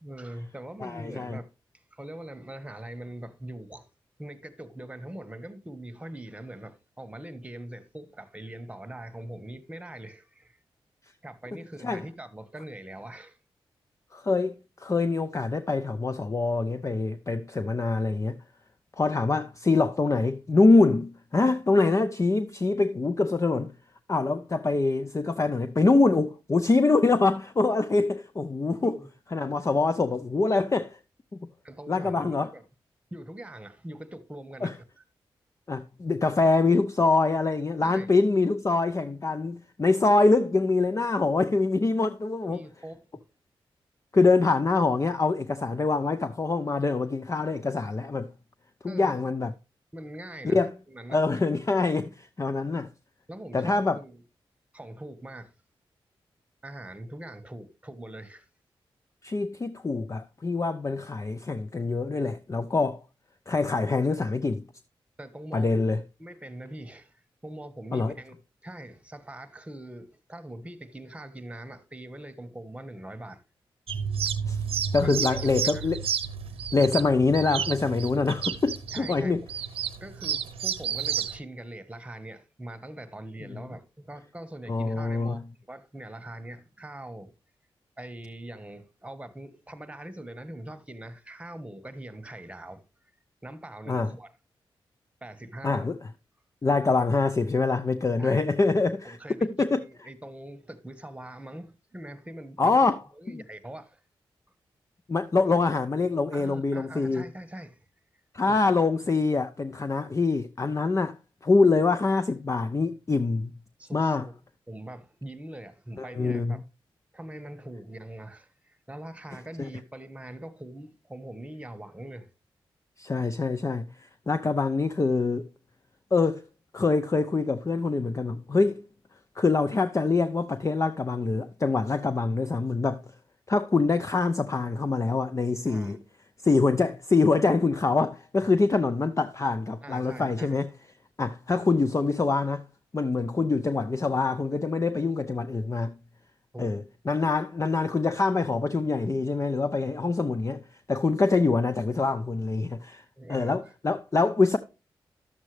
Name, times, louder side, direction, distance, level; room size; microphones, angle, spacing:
voice 1, 0.0-1.5 1.9-3.9 4.2-10.6 11.2-13.4 19.3-19.4 28.8-29.1 31.6-32.6 33.1-35.0 37.8-38.1 42.5-43.3 48.8-49.2 49.9-51.2 53.3-54.2 54.7-55.5 56.6-58.5 65.2-65.7 66.2-68.3 68.6-73.4 75.0-75.8 78.9-79.3 80.0-87.3 88.0-92.8 93.4-94.3 95.2-95.9 98.2-98.5 99.0-102.9 103.1-104.0 106.3-107.8 108.5-108.6 113.8-114.3 114.7-116.6 117.1-122.3 135.7-136.0 139.8-140.6 146.5-146.9 153.2-153.7, right 1 dB, 15° right, 1.3 m, -42 dB
voice 2, 0.8-1.4 11.8-12.0 14.1-18.4 19.0-23.7 24.1-29.0 29.3-31.0 31.9-32.5 34.6-34.7 35.7-42.7 44.1-48.3 48.8-49.5 50.4-50.7 51.1-52.9 53.5-54.0 59.2-63.0 63.5-64.6 65.5-66.0 67.9-68.1 74.5-74.6 74.9-76.0 76.7-79.4 84.7-85.4 93.9-94.1 95.6-96.0 96.6-99.8 102.6-103.0 103.3-103.4 105.1-107.3 108.3-111.1 111.4-113.5 113.9-114.2 116.0-116.6 119.6-119.7 123.0-125.5 126.1-126.4 126.7-128.8 129.4-133.0 133.5-136.0 136.4-140.7 141.2-142.6 142.9-146.0 146.6-150.6 150.9-153.0 153.3-154.6, left 3 dB, 30° left, 0.5 m, -25 dB
sound 1, 73.9-81.4, right 7 dB, 90° right, 0.8 m, -31 dB
11.0 x 7.3 x 3.2 m
cardioid pair, 50°, 10 cm